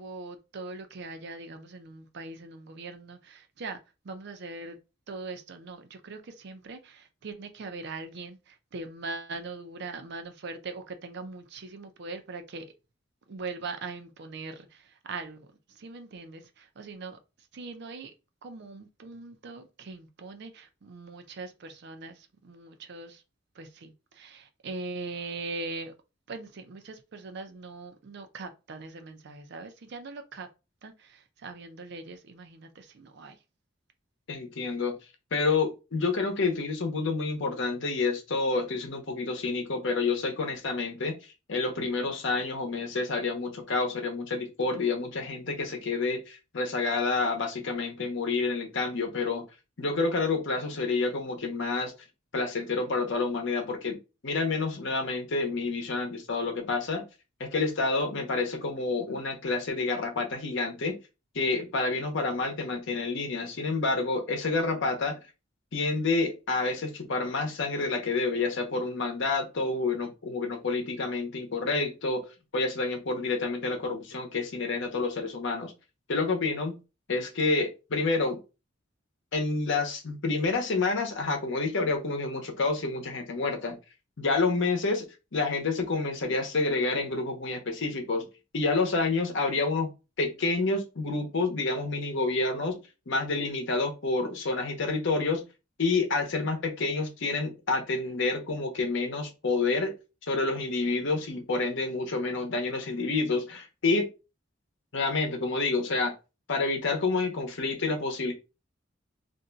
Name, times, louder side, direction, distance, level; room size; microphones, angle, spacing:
voice 1, 0.0-4.8 5.1-12.7 13.3-17.2 17.5-18.1 18.4-23.2 23.5-25.9 26.3-30.5 30.8-33.4, right 3 dB, 60° right, 0.5 m, -41 dB
voice 2, 34.3-35.0 35.3-41.2 41.5-49.4 49.8-51.9 52.3-54.0 54.2-57.0 57.4-61.0 61.3-65.2 65.7-72.2 72.5-75.7 76.1-76.8 77.1-78.4 79.3-83.8 84.2-85.1 85.3-88.3 88.5-89.9 90.2-95.4 95.8-99.9 100.2-104.1 104.9-106.1 106.5-108.3, left 3 dB, 65° left, 0.8 m, -28 dB
2.6 x 2.3 x 3.8 m
head